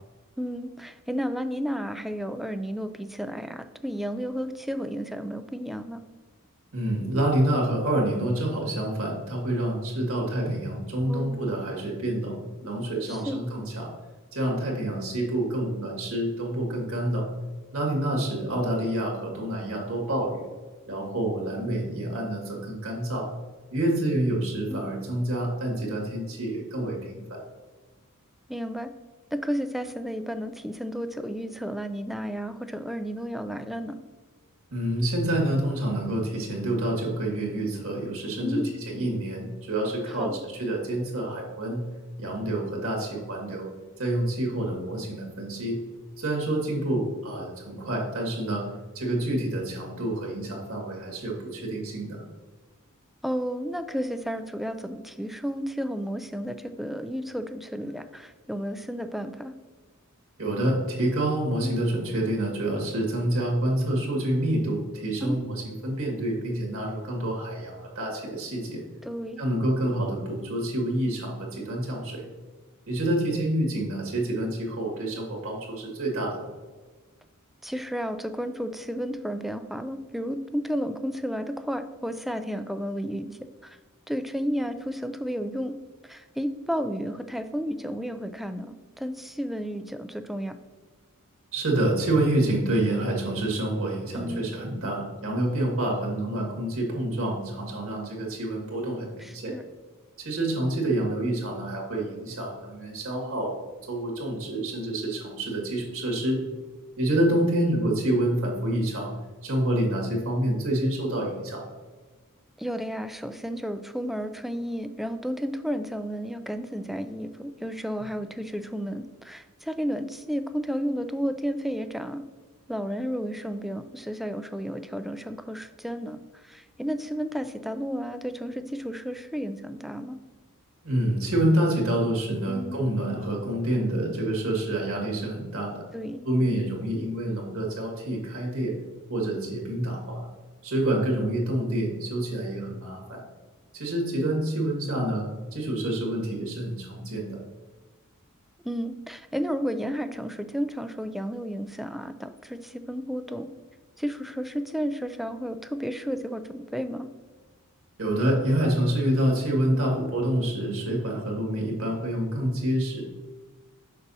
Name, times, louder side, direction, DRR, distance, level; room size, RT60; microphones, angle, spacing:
voice 1, 0.4-6.0 11.1-11.4 13.1-13.4 24.7-24.8 28.5-28.9 29.3-34.0 38.4-38.8 40.1-40.4 53.2-59.5 61.6-61.8 65.2-65.4 69.0-69.4 77.6-83.8 84.1-85.8 86.0-90.6 94.1-94.5 99.2-99.6 112.6-122.2 122.7-130.2 132.5-132.8 135.9-136.3 148.6-153.5 154.0-157.1 159.7-160.1, equal, ahead, 9 dB, 0.3 m, -32 dB
voice 2, 6.7-13.9 14.3-17.3 17.7-20.5 20.9-23.3 23.7-27.4 34.7-41.9 42.2-43.7 44.0-45.8 46.2-48.6 48.9-52.2 60.4-68.8 69.4-72.2 72.9-76.4 91.5-99.5 100.2-106.4 107.0-109.1 109.4-111.8 130.8-135.8 136.2-138.7 139.1-140.3 140.6-143.2 143.7-145.3 145.5-147.4 158.0-163.0, right 1 dB, 65° right, -1 dB, 2.0 m, -27 dB
6.7 x 5.8 x 2.7 m, 1.3 s
head